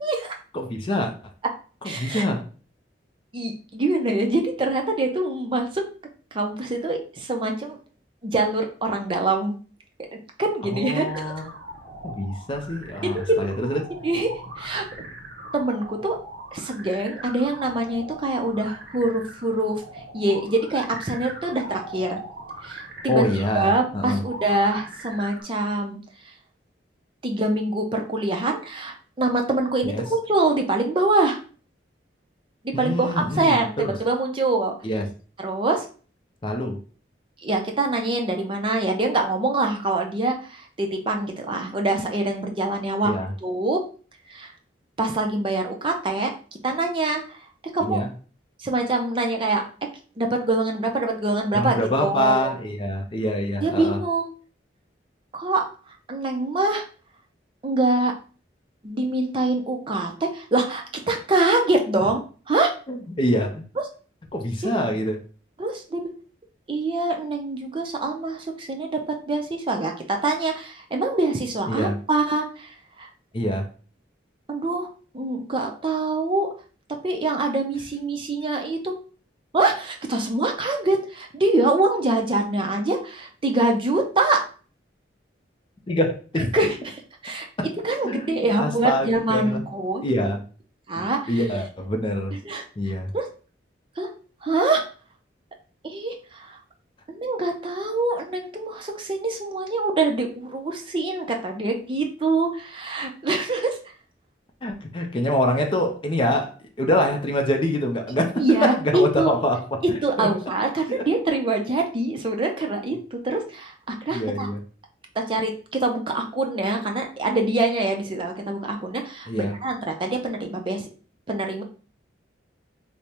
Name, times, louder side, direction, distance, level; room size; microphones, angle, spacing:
voice 1, 0.0-0.3 1.8-2.2 3.3-5.8 6.3-7.8 8.2-9.5 10.4-11.3 13.3-13.6 14.0-14.3 14.6-14.8 15.5-16.2 16.5-19.8 20.1-22.2 22.6-23.2 23.5-26.0 27.2-31.4 32.8-34.7 35.4-35.9 37.4-43.1 43.4-43.8 44.3-44.5 45.0-46.3 46.6-47.4 47.7-48.0 48.6-49.6 50.2-52.5 53.6-54.3 55.3-55.6 56.1-56.8 57.6-58.1 58.8-62.2 62.5-62.7 64.6-64.8 65.6-66.0 66.7-69.0 69.3-73.1 74.5-74.9 75.1-76.5 77.0-78.9 79.5-84.4 86.5-87.5 87.8-90.0 90.9-91.2 92.5-92.6 93.1-93.3 94.0-94.1 94.4-94.8 95.8-96.6 97.1-103.8 108.4-109.3 110.0-114.5 115.3-115.5 115.8-120.8 121.3-121.6, right 2 dB, 25° right, 0.5 m, -24 dB
voice 2, 0.5-1.1 1.8-2.4 10.6-11.5 12.0-13.8 23.1-24.2 29.8-30.0 32.7-33.9 34.8-35.1 36.4-36.8 43.0-43.3 47.8-48.1 51.5-54.0 62.9-63.6 64.3-65.2 71.7-72.0 73.3-73.7 85.9-86.5 87.6-87.7 88.0-89.6 90.0-90.4 90.9-92.4 92.8-93.1 104.6-110.3 110.9-111.1 114.1-114.6 119.3-119.6, left 1 dB, 25° left, 0.4 m, -25 dB
sound 1, 11.1-25.4, right 2 dB, 60° right, 0.8 m, -40 dB
4.9 x 2.1 x 2.8 m
head